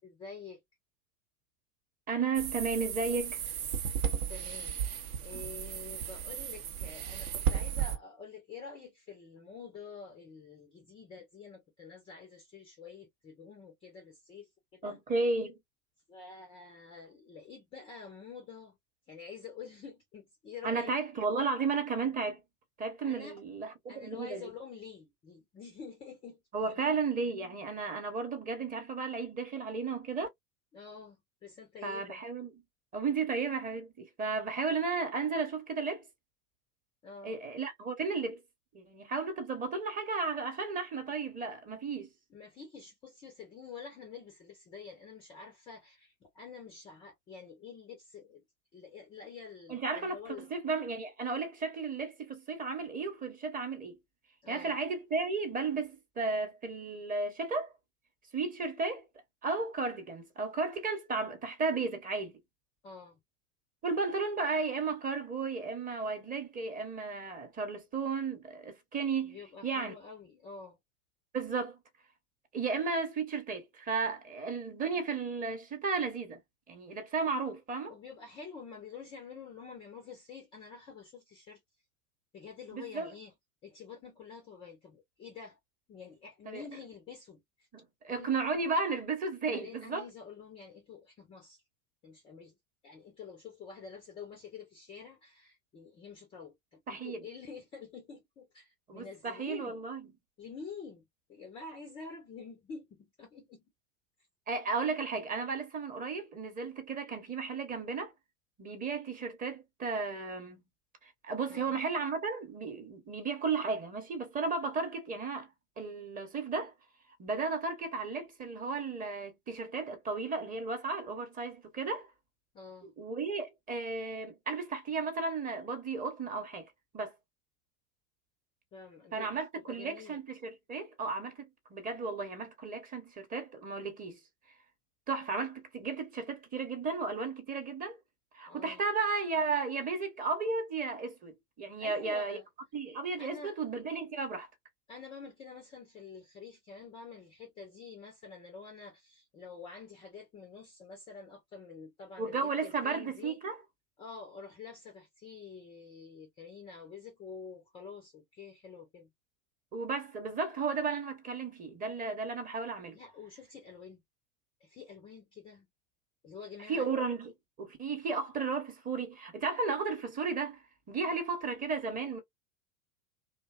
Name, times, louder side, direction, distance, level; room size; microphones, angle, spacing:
voice 1, 0.0-0.6 4.3-4.9 5.2-15.0 16.1-18.8 19.1-20.9 23.0-23.4 23.9-26.9 30.7-32.2 37.0-37.4 42.3-48.4 48.7-50.5 54.4-54.8 62.8-63.2 69.2-70.8 77.9-81.6 82.3-83.3 83.6-85.6 85.9-87.4 88.1-88.4 89.5-91.6 92.0-92.5 92.8-99.8 100.4-101.0 101.3-103.6 111.5-111.8 122.5-122.9 128.7-130.2 138.5-138.8 141.8-142.4 143.2-143.6 144.9-153.4 154.0-159.1 162.9-164.0 164.6-165.7 166.2-166.9, left 5 dB, 15° left, 0.3 m, -48 dB
voice 2, 2.1-3.4 14.8-15.6 20.6-22.4 22.8-24.4 26.5-30.3 31.8-32.5 32.9-36.0 37.2-38.4 38.7-42.1 49.7-54.0 54.5-57.7 58.3-59.0 59.4-62.4 63.8-69.4 69.6-69.9 71.3-71.8 72.5-76.4 76.7-77.9 82.7-83.1 86.5-86.6 87.7-90.1 96.9-97.3 98.9-100.0 104.5-108.1 108.6-110.6 111.0-115.5 115.8-116.7 117.2-122.1 122.8-126.7 126.9-127.1 129.1-134.2 135.1-138.0 138.3-142.4 142.7-144.5 152.2-153.6 159.7-163.0 166.7-167.3 167.6-170.6 170.9-172.2, right 4 dB, 20° right, 0.7 m, -34 dB
sound 1, 2.3-8.0, right 8 dB, 65° right, 0.7 m, -34 dB
2.7 x 2.1 x 2.2 m
figure-of-eight pair, 85°, 48 cm